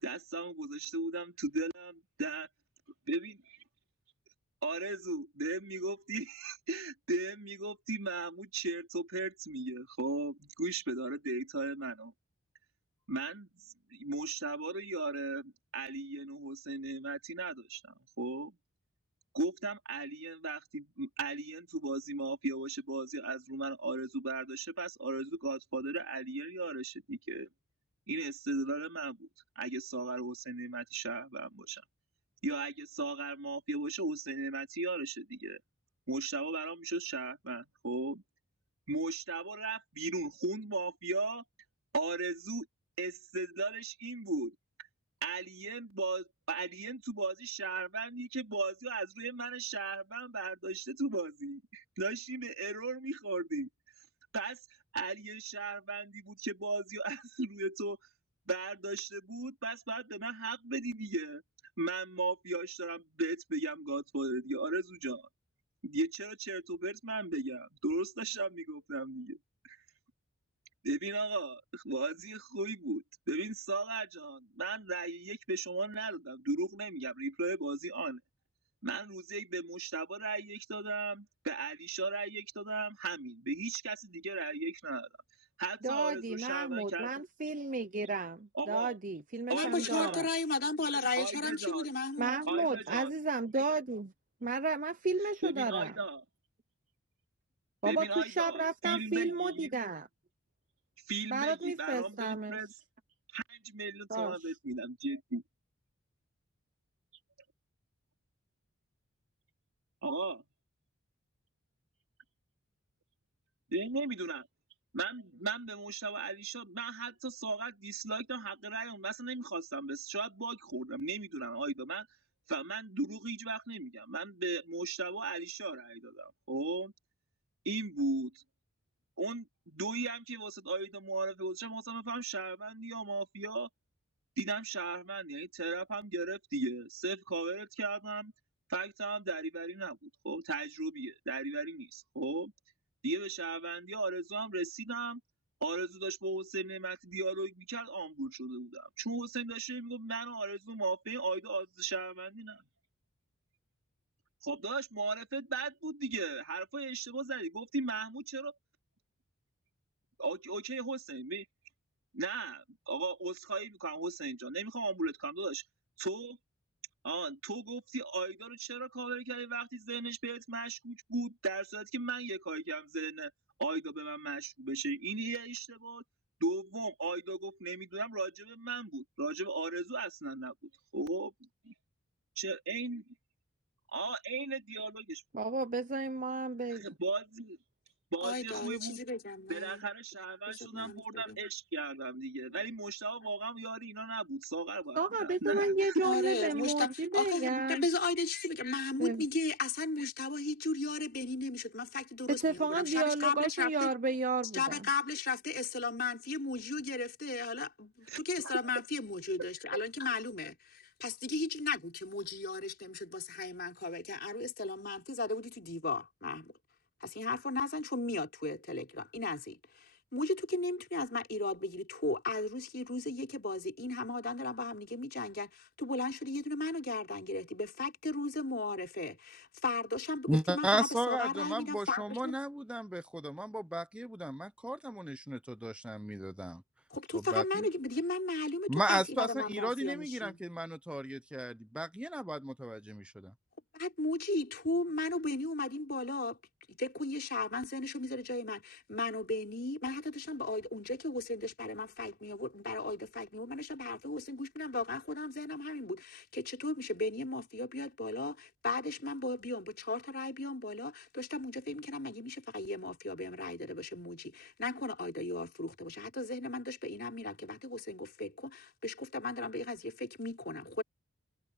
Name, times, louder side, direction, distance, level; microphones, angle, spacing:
voice 1, 0.0-1.9 2.2-2.5 3.1-3.6 4.6-12.1 13.1-13.5 13.9-17.8 18.2-18.6 19.3-27.5 28.1-29.3 29.6-31.8 32.4-35.6 36.1-38.2 38.9-41.4 41.9-42.7 43.0-44.5 45.2-53.7 54.3-54.6 54.9-58.0 58.5-61.4 61.8-65.3 65.8-69.4 69.6-69.8 70.8-78.2 78.8-85.1 85.6-87.1 88.5-88.9 89.5-90.2 91.2-91.9 92.5-93.1 95.4-96.2 97.8-99.7 101.1-102.7 103.3-105.4 110.0-110.4 113.7-114.5 114.9-122.1 122.5-126.9 127.6-128.3 129.2-133.7 134.4-138.3 138.7-142.5 143.0-145.2 145.6-152.5 154.4-158.5 160.2-161.5 162.1-165.6 166.0-166.4 167.0-173.3 173.6-176.0 176.4-180.5 180.9-181.3 181.6-181.7 182.4-183.0 183.9-185.2 186.7-187.6 188.1-189.0 189.5-196.1 208.1-208.5 209.7-209.8, right 3 dB, 80° right, 4.7 m, -36 dB
voice 2, 85.8-90.3 92.2-94.1 94.4-95.9 97.8-100.1 101.3-102.6 104.1-104.5 185.3-186.9 195.0-197.8 199.0-199.2 202.3-204.9, right 3 dB, 40° right, 0.7 m, -33 dB
voice 3, 89.5-92.4 188.2-189.8 190.5-191.4 196.0-203.9 204.5-216.5 217.0-232.3 236.9-240.4 243.7-246.4 246.7-270.8, left 3 dB, 45° left, 4.9 m, -35 dB
voice 4, 230.3-236.6 237.1-237.7 238.7-243.3, right 1 dB, 5° right, 0.8 m, -35 dB
head